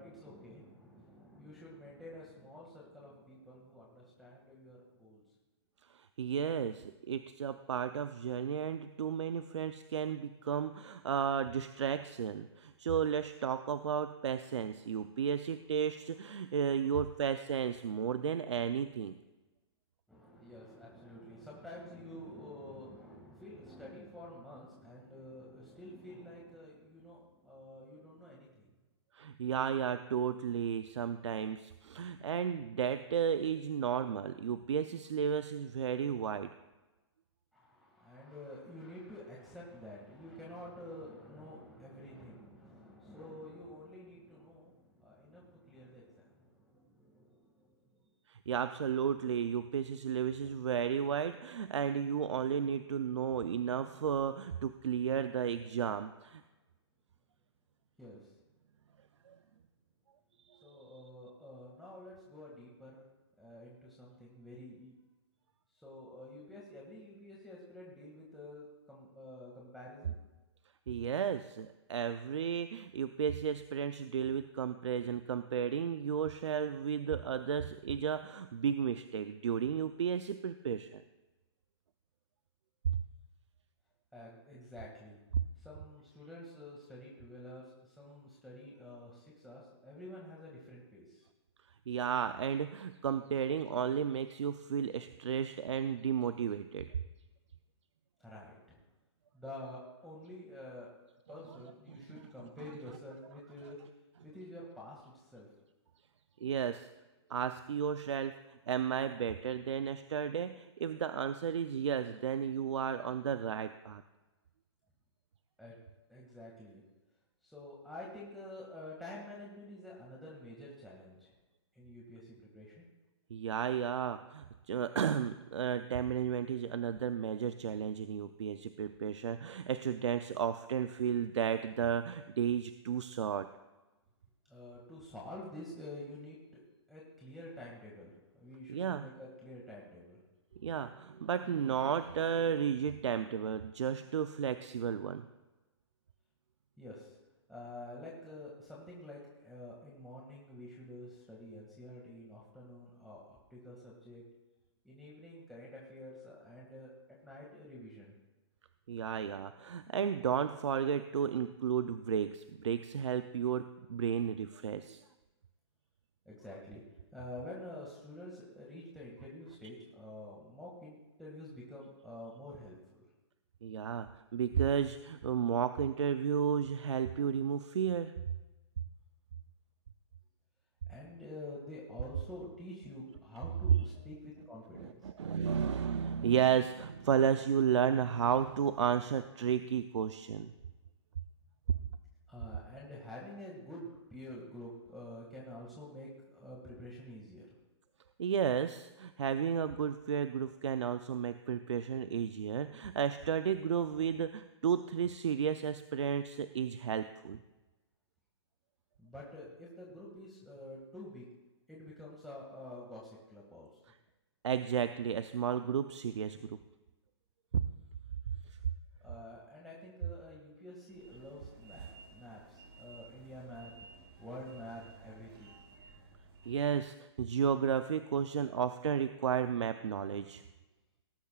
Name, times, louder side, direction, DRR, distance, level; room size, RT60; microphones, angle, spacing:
voice 1, 0.0-5.2 16.8-16.9 20.1-28.7 37.5-47.7 58.0-58.3 60.6-63.1 63.4-64.9 65.8-70.1 84.1-85.2 85.6-91.3 98.2-98.8 99.3-100.9 101.3-103.8 104.2-105.5 115.6-115.8 116.1-116.8 117.4-121.3 121.7-122.8 134.5-136.6 136.9-140.2 146.8-147.2 147.5-154.2 154.8-156.9 157.2-158.1 166.3-166.8 167.1-173.0 180.9-185.1 192.3-197.5 209.0-211.2 211.7-213.7 219.0-223.7 224.2-225.6, left 1 dB, ahead, -6 dB, 2.0 m, -49 dB
voice 2, 5.9-19.2 29.1-36.5 48.3-56.4 59.3-59.4 60.5-60.6 70.9-81.0 82.8-83.0 85.3-85.4 91.9-97.0 101.9-102.0 106.4-106.9 107.3-114.0 123.3-133.5 138.7-139.1 140.6-145.2 158.9-165.0 173.6-178.1 184.7-190.5 198.2-207.4 214.4-216.6 218.3-218.4 226.4-230.4, right 8 dB, 85° right, 10 dB, 0.6 m, -33 dB
sound 1, 220.9-226.8, right 4 dB, 60° right, 4.1 m, -56 dB
19.0 x 12.0 x 2.4 m, 1.1 s
hypercardioid pair, 150°, 15 cm